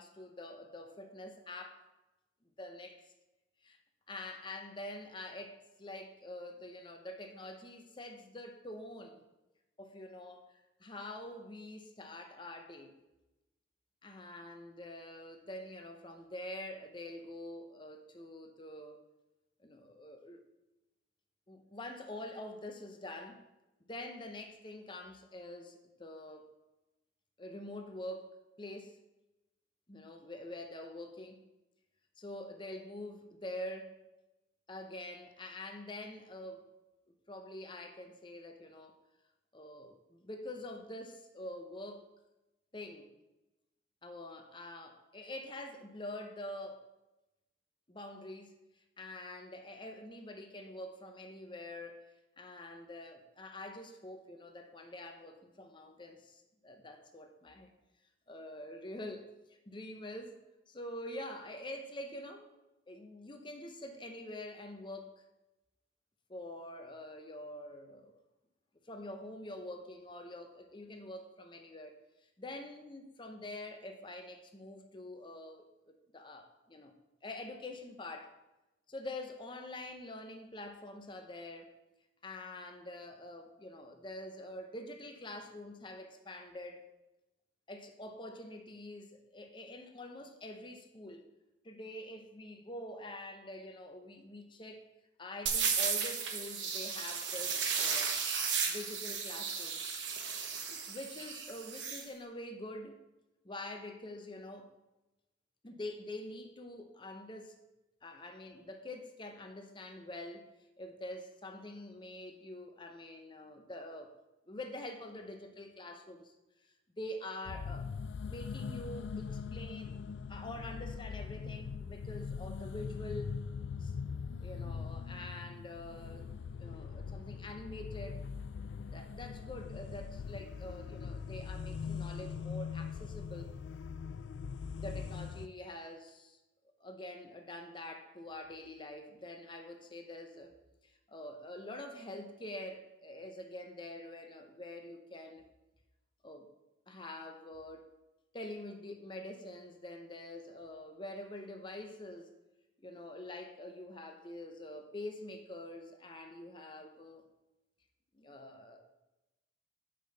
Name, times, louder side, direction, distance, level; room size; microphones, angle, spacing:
voice 1, 0.0-1.8 2.6-3.1 3.6-3.8 4.1-9.2 9.8-10.5 10.8-12.9 14.0-19.0 19.6-20.4 21.5-23.4 23.9-26.4 27.4-29.0 29.9-31.4 32.2-34.0 34.7-36.7 37.1-39.0 39.5-42.0 42.7-43.1 44.0-46.8 47.9-48.5 49.0-52.0 52.4-57.7 58.3-60.4 60.7-62.5 62.9-65.3 66.3-68.1 68.9-72.0 72.4-76.9 77.2-78.4 78.9-81.7 82.2-86.9 87.7-91.2 91.6-94.9 95.2-98.1 98.7-99.9 100.7-103.0 103.4-104.7 105.6-107.6 108.0-110.5 110.8-114.1 114.5-116.3 117.0-117.9 118.2-120.0 120.3-123.4 123.8-123.9 124.4-126.3 126.6-128.2 128.8-133.5 134.8-136.4 136.8-140.6 140.8-145.4 146.2-146.5 146.9-147.9 148.3-152.3 152.8-157.2 158.1-158.8, left 1 dB, 25° left, 0.7 m, -46 dB
sound 1, 95.5-102.0, right 6 dB, 80° right, 1.1 m, -34 dB
North Shaman Ambiance, 117.5-135.5, left 6 dB, 75° left, 0.3 m, -41 dB
6.1 x 5.1 x 6.6 m
head